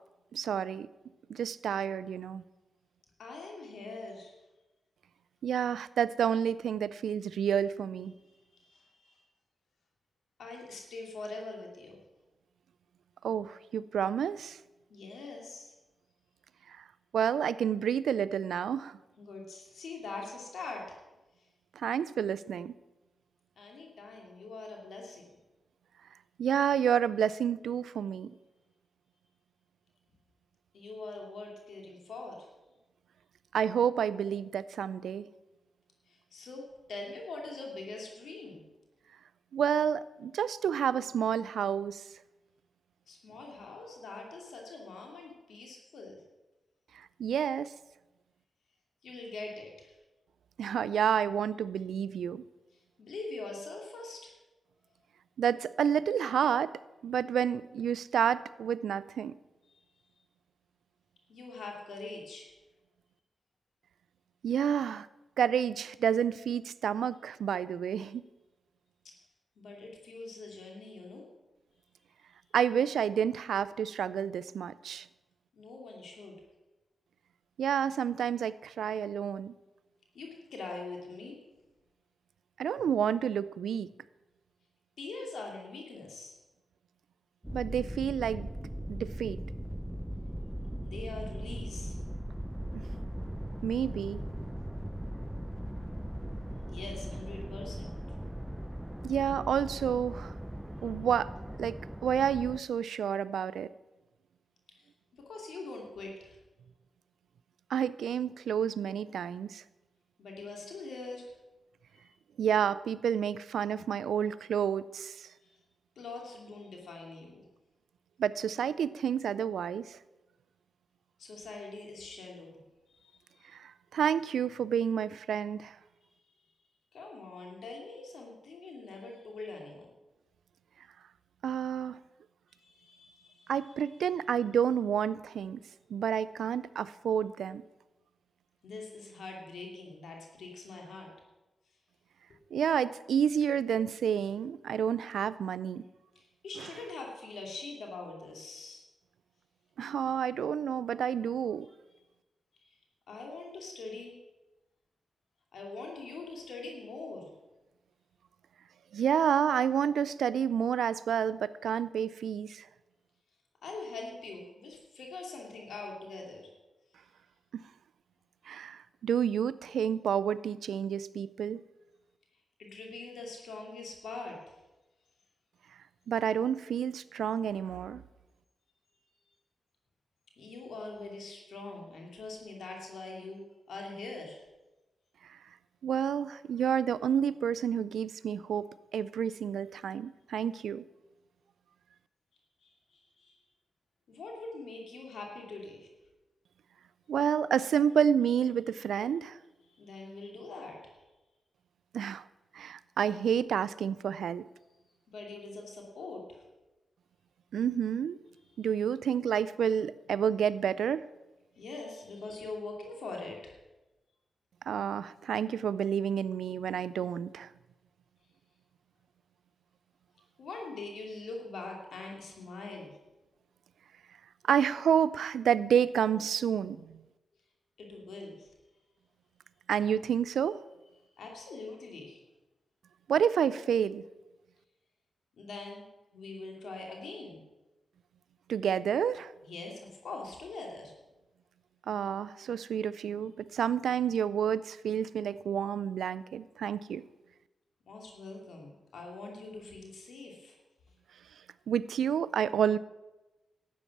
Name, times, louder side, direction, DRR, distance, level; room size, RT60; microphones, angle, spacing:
voice 1, 0.3-0.9 1.3-2.4 5.4-8.1 13.2-14.6 16.7-16.8 17.1-19.0 21.8-22.8 26.4-28.3 33.5-35.3 39.5-42.0 46.9-47.7 50.6-52.4 55.4-56.7 57.0-59.3 64.4-65.1 65.4-68.2 72.5-75.1 77.6-79.5 82.6-83.9 87.5-88.5 88.9-89.4 93.6-94.2 99.0-100.3 100.8-101.3 101.6-103.7 107.7-109.6 112.4-115.3 118.2-120.0 123.5-125.8 131.4-132.0 133.5-135.6 135.9-137.6 142.5-145.8 149.8-151.7 158.9-162.7 167.5-167.6 168.5-171.6 176.1-178.0 185.8-190.8 197.1-199.4 201.9-202.2 202.5-204.5 207.5-208.2 208.6-211.1 214.7-217.5 224.5-227.0 229.7-230.6 233.1-234.0 238.5-239.3 241.9-247.0 251.7-252.8, right 8 dB, 85° right, 17 dB, 0.4 m, -29 dB
voice 2, 3.2-4.3 8.2-9.2 10.4-12.0 14.9-15.7 19.2-21.0 23.6-25.2 30.7-32.5 36.1-38.6 43.1-46.2 49.0-50.0 53.0-54.3 59.7-59.8 61.3-62.5 69.6-71.2 75.5-76.3 80.1-81.4 85.0-86.4 90.8-92.0 96.7-97.9 105.1-106.4 110.2-111.3 112.0-112.1 115.4-115.6 116.0-117.4 121.2-122.6 122.9-123.4 126.9-129.9 132.5-133.7 138.6-141.1 146.1-148.8 152.6-152.7 153.1-154.2 155.5-157.3 163.6-166.5 172.6-174.6 180.4-183.4 183.7-184.4 192.6-193.4 194.1-195.9 199.7-201.0 205.1-206.4 211.6-213.6 220.4-222.9 227.8-228.5 231.1-232.2 235.4-235.8 236.1-237.4 239.4-240.9 247.9-250.6, left 3 dB, 80° left, 0 dB, 2.7 m, -43 dB
sound 1, 87.4-102.6, equal, 10° right, 0.5 m, -39 dB
12.0 x 8.5 x 6.0 m, 1.1 s
cardioid pair, 60°, 0 cm